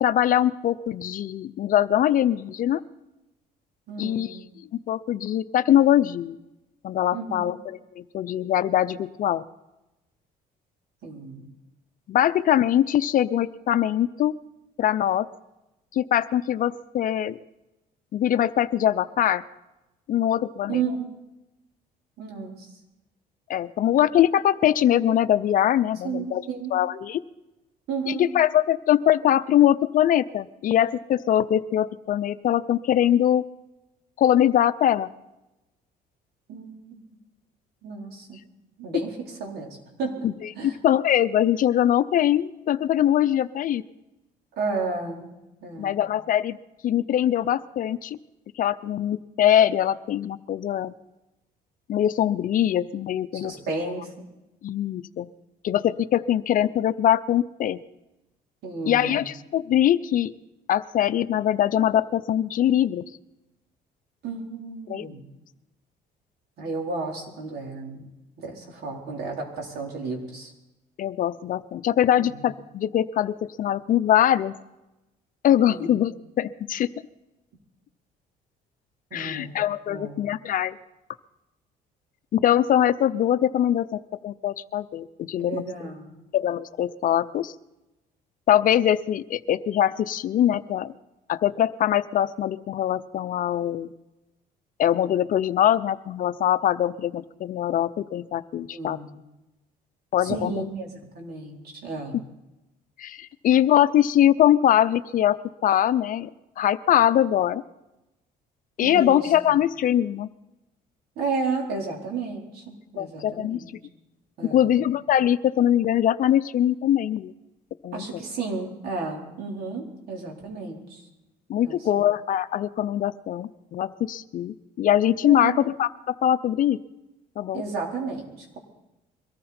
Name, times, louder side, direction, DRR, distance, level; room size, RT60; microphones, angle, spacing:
voice 1, 0.0-2.8 4.0-4.4 4.9-6.4 6.8-9.4 12.1-14.3 14.8-15.3 15.9-17.4 18.1-19.4 20.1-20.8 23.5-26.4 26.7-27.2 28.1-33.4 34.2-35.1 40.2-43.8 45.8-46.6 46.8-48.2 48.6-50.9 51.9-53.5 54.6-55.3 55.6-57.8 58.9-60.3 60.7-63.1 64.9-65.1 71.0-74.5 75.4-76.9 79.1-80.8 82.3-85.7 86.3-87.5 88.5-90.9 91.3-93.9 94.8-99.0 100.1-100.6 103.0-106.3 106.6-107.6 108.8-110.3 113.0-113.6 114.5-117.3 117.8-118.0 121.5-126.8 127.4-127.6, left 11 dB, 55° left, 13 dB, 0.6 m, -22 dB
voice 2, 3.9-4.5 7.1-7.4 11.0-11.5 20.7-21.1 22.2-22.7 26.0-26.7 27.9-28.3 36.5-37.0 37.8-38.4 38.8-39.7 40.0-40.3 40.5-40.8 44.6-45.3 45.6-46.0 53.3-54.1 58.6-59.2 64.2-65.2 66.6-68.0 68.4-70.5 72.2-72.4 75.7-76.0 79.1-79.5 79.9-80.2 85.4-86.2 98.7-99.1 100.2-100.9 101.1-102.2 108.8-109.3 111.2-113.7 114.4-114.8 117.9-121.1 121.6-122.0 125.2-125.6 127.5-128.6, right 4 dB, 70° right, 0 dB, 4.4 m, -32 dB
23.0 x 14.0 x 4.4 m, 0.98 s
cardioid pair, 110°, 17 cm